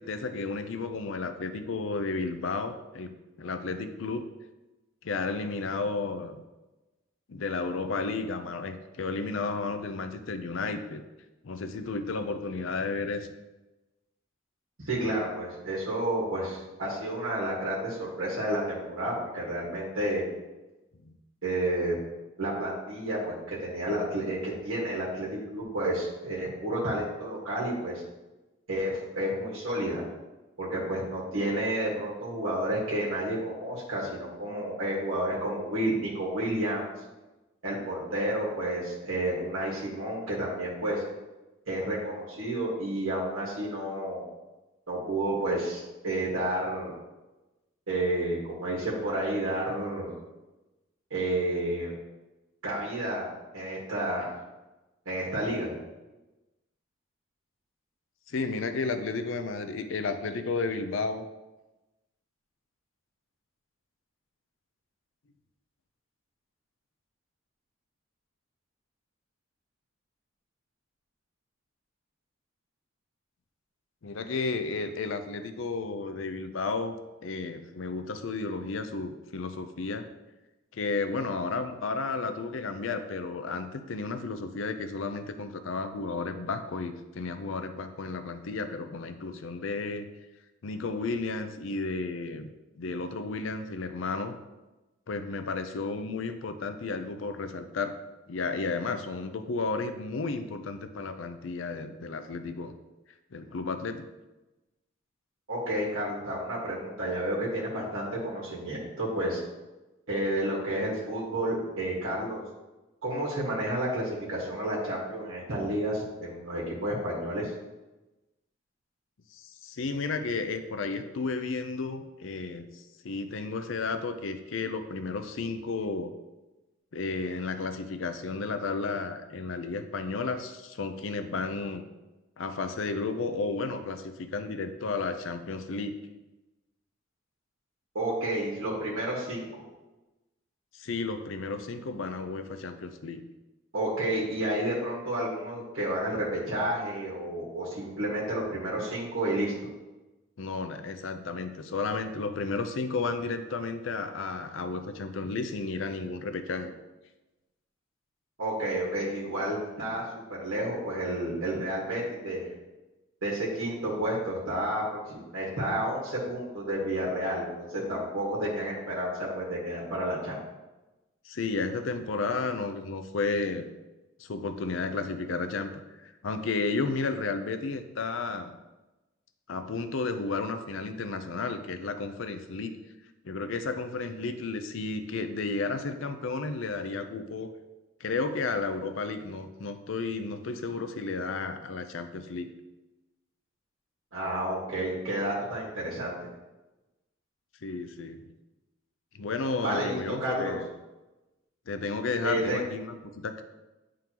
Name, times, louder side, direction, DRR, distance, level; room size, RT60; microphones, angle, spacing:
voice 1, 0.0-4.3 5.0-6.4 7.3-11.0 11.4-13.3 21.0-21.1 58.3-61.3 74.0-77.0 77.2-80.1 80.7-90.1 90.6-92.5 92.8-94.4 95.1-97.9 98.3-102.7 103.3-104.1 119.3-126.1 126.9-131.8 132.4-135.9 140.7-143.2 150.4-156.7 171.2-173.7 174.2-175.7 176.0-178.5 179.5-182.7 183.2-187.5 188.0-192.5 197.6-198.2 199.1-200.7 201.7-203.4, left 4 dB, 70° left, 9 dB, 0.5 m, -32 dB
voice 2, 14.8-20.2 21.4-22.0 22.4-28.0 28.7-30.0 30.6-36.9 37.6-41.0 41.7-44.2 44.9-46.9 47.9-50.1 51.1-51.9 52.6-53.3 53.5-54.4 55.0-55.7 105.5-109.4 110.1-112.4 113.0-117.5 137.9-139.5 143.7-149.7 158.4-162.5 163.2-165.0 165.3-170.4 194.1-196.2 199.6-200.6 202.2-202.6, right 1 dB, 90° right, -4 dB, 1.6 m, -30 dB
9.0 x 3.7 x 2.9 m, 1.1 s
head